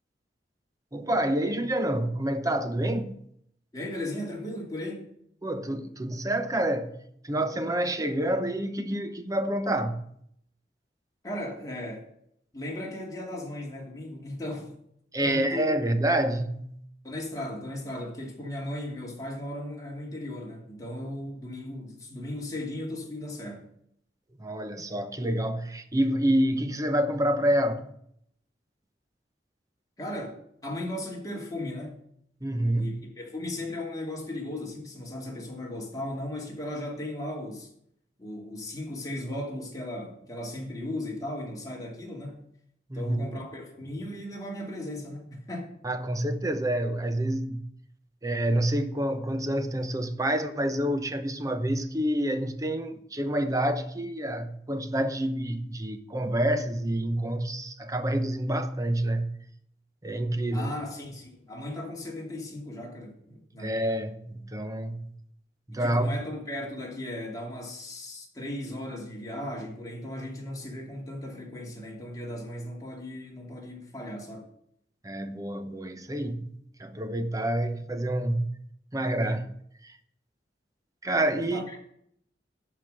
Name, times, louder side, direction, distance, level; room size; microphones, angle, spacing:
voice 1, 0.9-3.2 5.4-7.0 7.2-10.0 15.1-16.8 24.4-27.8 32.4-33.0 42.9-43.3 45.8-47.6 48.2-59.4 60.0-60.7 63.6-65.1 65.7-66.1 75.0-76.5 76.8-78.6 78.9-79.5 81.0-81.6, right 1 dB, 20° right, 0.9 m, -28 dB
voice 2, 3.7-5.2 11.2-12.1 12.5-14.8 15.2-15.7 17.0-23.7 30.0-32.0 32.8-37.7 38.2-42.4 42.9-45.8 60.5-63.8 65.7-74.5 81.4-81.8, left 1 dB, 20° left, 2.7 m, -36 dB
11.5 x 5.2 x 7.7 m
head